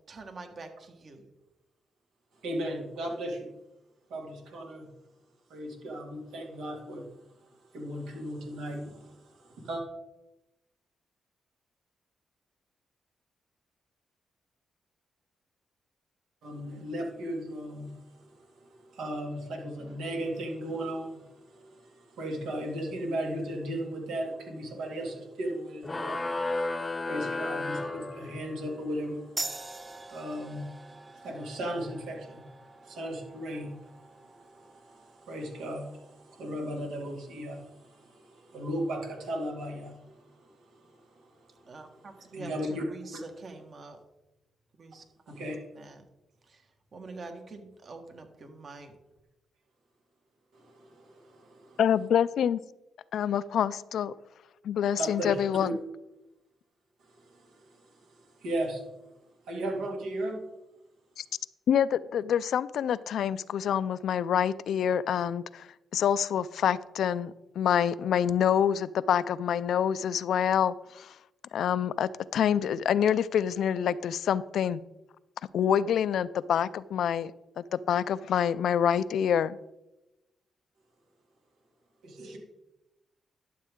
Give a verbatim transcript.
turn the mic back to you. Amen. God bless you. Prophetess Connor, praise God. We thank God for everyone coming on tonight. Uh, um, left eardrum, um, it's like it was a nagging thing going on. Praise God. If there's anybody who's just dealing with that, it could be somebody else who's dealing with it. Praise God. Just put your hands up or whatever. Um, it's like a sinus infection, sinus strain. Praise God. Uh, we have Teresa came up. Teresa, okay. That. Woman of God, you can open up your mic. Uh, blessings, um, Apostle. Blessings, everyone. Yes. Are you having a problem with your ear? Yeah, the, the, there's something at times goes on with my right ear, and it's also affecting my my nose, at the back of my nose as well. Um, at, at times, I nearly feel it's nearly like there's something wiggling at the back of my at the back of my, my right ear.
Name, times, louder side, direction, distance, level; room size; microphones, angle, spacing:
voice 1, 0.1-1.3 41.5-44.0 44.8-45.1 45.7-46.0 46.4-49.0, right 3 dB, 55° right, 1.6 m, -46 dB
voice 2, 2.4-3.5 4.1-4.9 5.5-7.1 7.4-9.8 16.4-41.6 42.3-42.8 45.3-45.6 50.5-51.8 55.0-55.7 57.0-58.8 59.4-60.4 82.0-82.4, right 1 dB, 85° right, 2.4 m, -37 dB
sound 1, 25.8-28.7, left 2 dB, 25° left, 0.7 m, -33 dB
sound 2, 29.4-36.5, right 2 dB, 25° right, 0.7 m, -44 dB
voice 3, 51.8-52.6 53.1-54.1 54.6-55.8 61.2-61.3 61.7-71.1 71.5-74.8 75.5-77.3 77.6-79.6, left 9 dB, 75° left, 0.4 m, -26 dB
12.0 x 7.3 x 3.7 m
cardioid pair, 65°, 0 cm